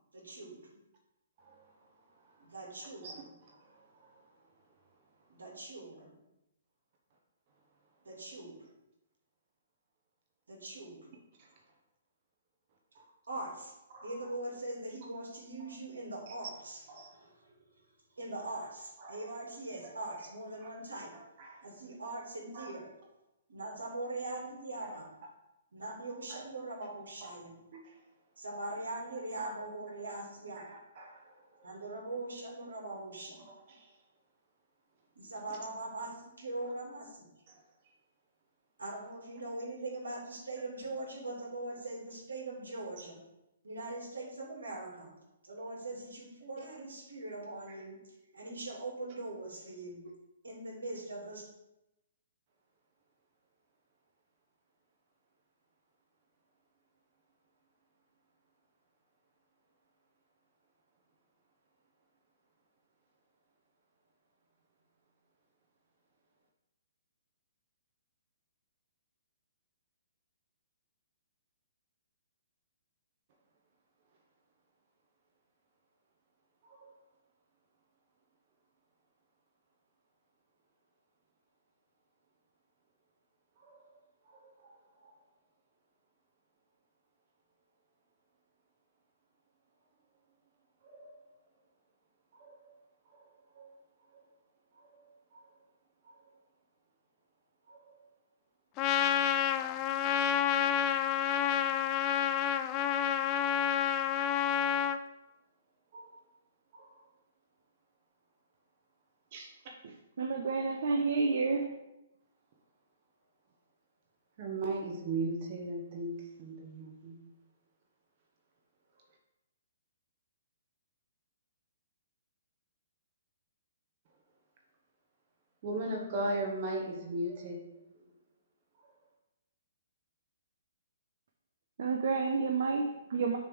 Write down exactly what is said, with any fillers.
the tube, the tube, the tube, the tube, the tube. Arts. Here the Lord says that he wants to use you in the arts. In the arts. A R T S, arts, more than one type. I see arts and deer. Nazaboriandi diaba. Nadio Shandorababoshaya. Sabariandi Riabo Horiasia. Andorabo Shandorababosha. Isabababasi Kiroramasi. I don't know if you know anything about the state of Georgia, but the Lord says the state of Georgia, United States of America. The Lord says he shall pour out his spirit upon you, and he shall open doors for you in the midst of the Pomegranate, I can't hear you. Her mic is muted, I think something happened. Woman of God, your mic is muted. Pomegranate, your mic, your mic.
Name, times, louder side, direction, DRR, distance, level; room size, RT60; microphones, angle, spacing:
voice 1, 0.1-0.6 2.4-3.1 5.3-6.2 8.0-8.6 10.5-11.1 13.3-13.7 14.0-16.8 17.6-17.7 18.2-21.1 21.6-22.8 23.5-25.1 25.7-27.5 28.4-30.6 31.6-33.5 35.2-37.2 38.8-43.2 43.6-45.1 45.4-48.0 48.3-50.0 50.4-51.4, right 2 dB, 90° right, -3 dB, 2.8 m, -41 dB
voice 2, 1.4-5.4 11.4-11.8 12.9-13.1 13.9-14.4 15.6-15.8 16.3-16.4 16.9-17.3 19.0-19.3 19.8-20.2 20.6-20.7 21.1-21.8 22.5-22.7 24.8-25.0 26.3-26.4 27.2-27.3 27.7-28.1 29.3-29.5 30.5-31.8 33.5-34.0 35.5-35.6 36.6-36.7 37.5-37.9 46.6-46.7 74.1-74.2 76.6-76.9 83.6-85.2 90.8-91.5 92.3-92.7 93.0-94.3 94.7-95.6 96.0-96.4 97.7-98.0 105.9-106.2 106.7-107.0 109.3-109.5 114.4-117.4 118.9-119.2 124.1-124.2 125.6-128.2 128.7-129.1, right 2 dB, 45° right, 0 dB, 1.2 m, -42 dB
Trumpet, 98.8-105.0, left 9 dB, 30° left, 0.4 m, -29 dB
voice 3, 110.2-111.7 131.8-133.4, right 4 dB, 65° right, 3 dB, 0.7 m, -30 dB
6.6 x 3.5 x 6.0 m, 0.93 s
hypercardioid pair, 140°, 0 cm